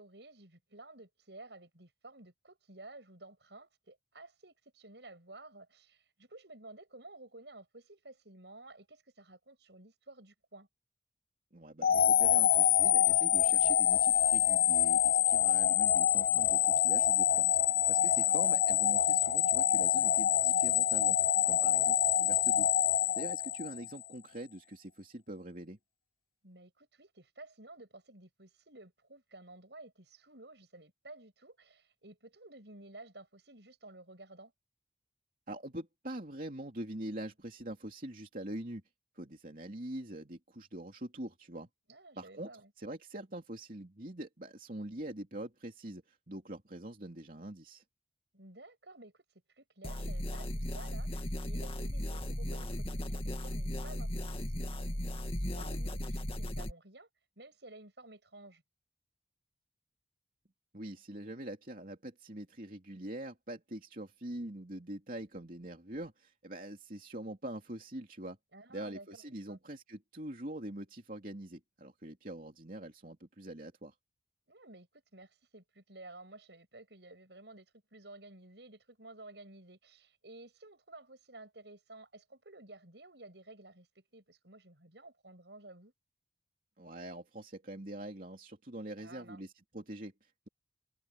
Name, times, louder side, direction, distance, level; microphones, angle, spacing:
voice 1, 0.0-10.7 18.0-18.4 21.5-21.9 26.4-34.5 41.9-42.7 48.3-49.2 49.6-57.1 57.4-58.6 68.5-69.6 74.5-74.9 75.1-77.7 77.9-85.9 89.0-89.4, right 2 dB, 75° right, 6.6 m, -53 dB
voice 2, 11.5-21.2 21.4-22.0 22.2-22.7 23.1-25.8 35.5-38.8 39.1-41.7 42.2-47.8 60.7-68.4 68.7-73.9 86.8-90.5, right 1 dB, 50° right, 3.0 m, -44 dB
sound 1, 11.8-24.0, left 11 dB, 50° left, 0.5 m, -26 dB
sound 2, 49.8-56.7, left 1 dB, 30° left, 2.1 m, -36 dB
head